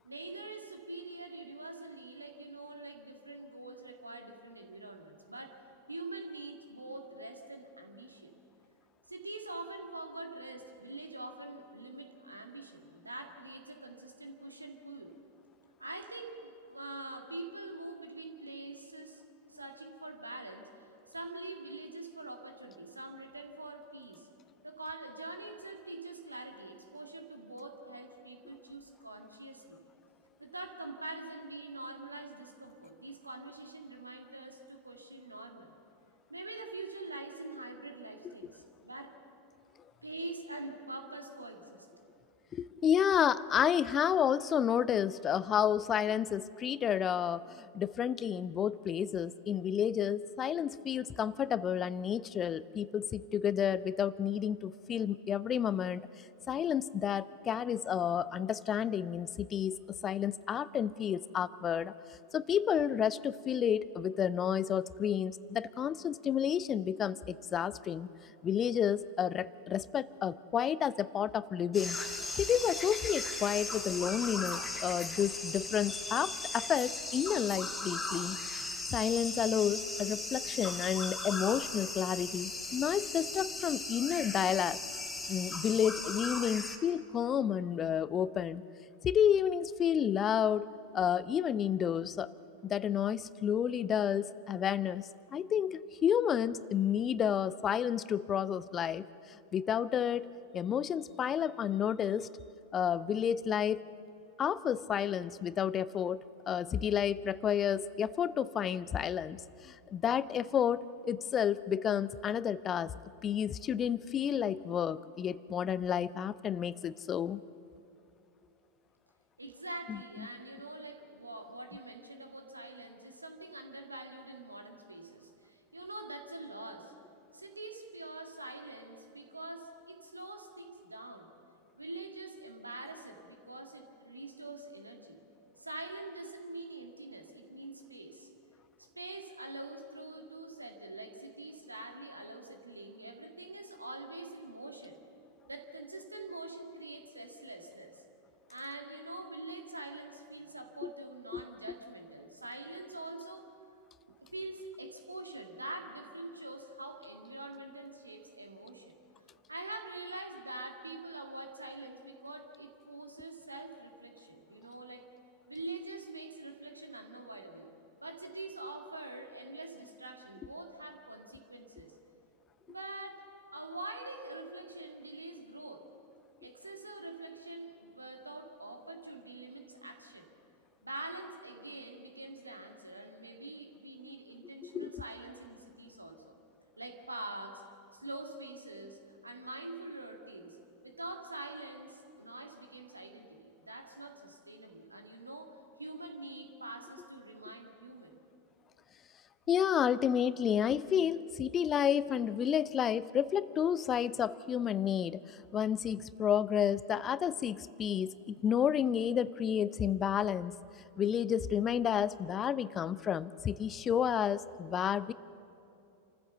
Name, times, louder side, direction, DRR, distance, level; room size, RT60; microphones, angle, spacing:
voice 1, 0.0-5.6 5.9-8.3 9.1-15.2 15.8-19.2 19.5-24.3 24.6-29.8 30.4-35.7 36.3-39.2 40.0-41.9 119.4-126.9 127.3-131.3 131.7-135.2 135.6-138.3 138.8-145.0 145.4-148.0 148.5-153.5 154.3-159.0 159.5-165.1 165.5-167.7 168.0-172.0 172.7-173.2 173.5-175.9 176.4-180.3 180.8-186.3 186.8-187.6 187.9-190.6 190.8-198.2, right 2 dB, 80° right, 5 dB, 2.0 m, -45 dB
voice 2, 42.5-56.1 56.5-61.9 62.3-68.1 68.4-72.0 72.4-78.4 78.9-84.8 85.3-88.6 89.0-92.3 92.6-100.3 100.5-102.3 102.7-103.9 104.4-106.2 106.5-112.9 113.2-117.4 119.9-120.0 150.8-150.9 151.3-151.4 184.6-185.0 199.5-210.6 211.0-215.1, left 8 dB, 25° left, 18 dB, 0.5 m, -31 dB
sound 1, 71.7-86.8, left 2 dB, 10° left, 2.0 m, -38 dB
28.0 x 14.5 x 6.9 m, 2.9 s
figure-of-eight pair, 90°, 0 cm